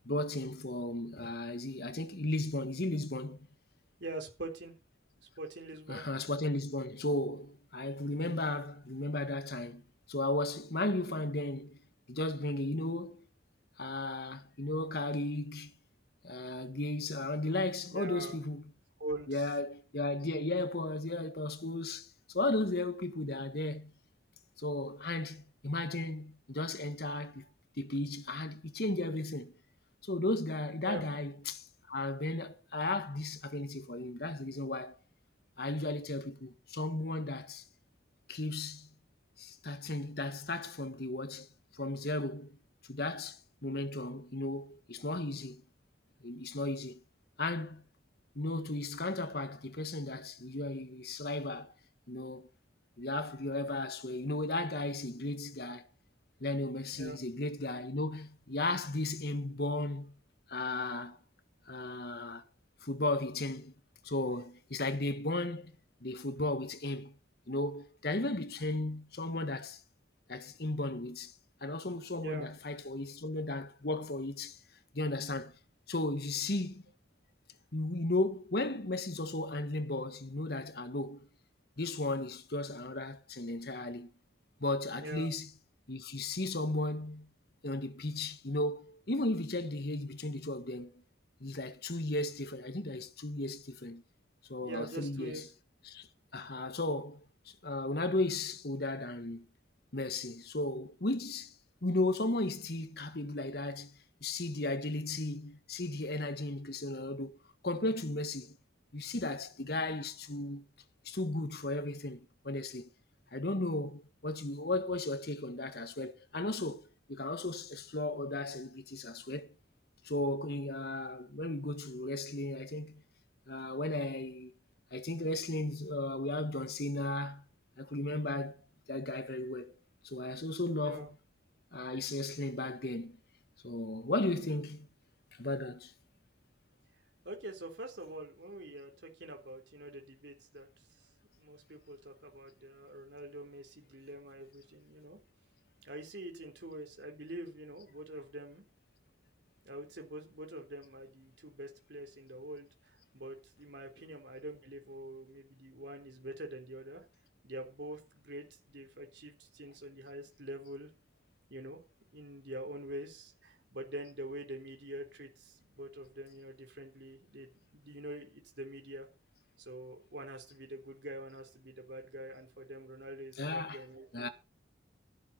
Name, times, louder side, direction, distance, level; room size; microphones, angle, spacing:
voice 1, 0.0-3.4 5.9-9.8 10.1-11.8 12.1-13.2 13.8-15.7 16.2-18.6 19.3-23.9 24.6-27.5 27.8-29.5 30.0-34.9 35.6-37.6 38.3-38.9 39.4-41.5 41.7-42.6 42.9-45.6 46.2-47.0 47.4-47.8 48.3-51.7 52.1-52.5 53.0-55.9 56.4-60.1 60.5-61.2 61.7-62.4 62.8-63.7 64.0-65.7 66.0-67.2 67.5-69.8 70.3-71.3 71.6-74.6 74.9-75.5 75.9-76.8 77.7-81.3 81.8-84.1 84.6-85.5 85.9-87.3 87.6-91.0 91.4-94.0 94.5-95.4 95.9-96.1 96.3-97.2 97.6-99.5 99.9-101.5 101.8-107.4 107.6-108.6 108.9-110.7 111.0-112.9 113.3-119.5 120.0-123.0 123.5-124.5 124.9-127.4 127.8-128.6 128.9-129.7 130.0-131.1 131.7-133.2 133.6-134.9 135.4-135.9 173.4-173.8 174.1-174.3, left 2 dB, 60° left, 1.5 m, -35 dB
voice 2, 4.0-4.8 5.4-6.0 17.9-18.4 19.0-19.5 30.8-31.0 56.9-57.2 72.2-72.5 85.0-85.3 94.6-95.4 130.8-131.1 137.2-140.7 141.4-145.2 145.8-148.6 149.6-157.0 157.4-160.9 161.5-161.8 162.1-169.1 169.6-174.3, right 1 dB, 75° right, 3.9 m, -44 dB
13.5 x 11.5 x 4.4 m
head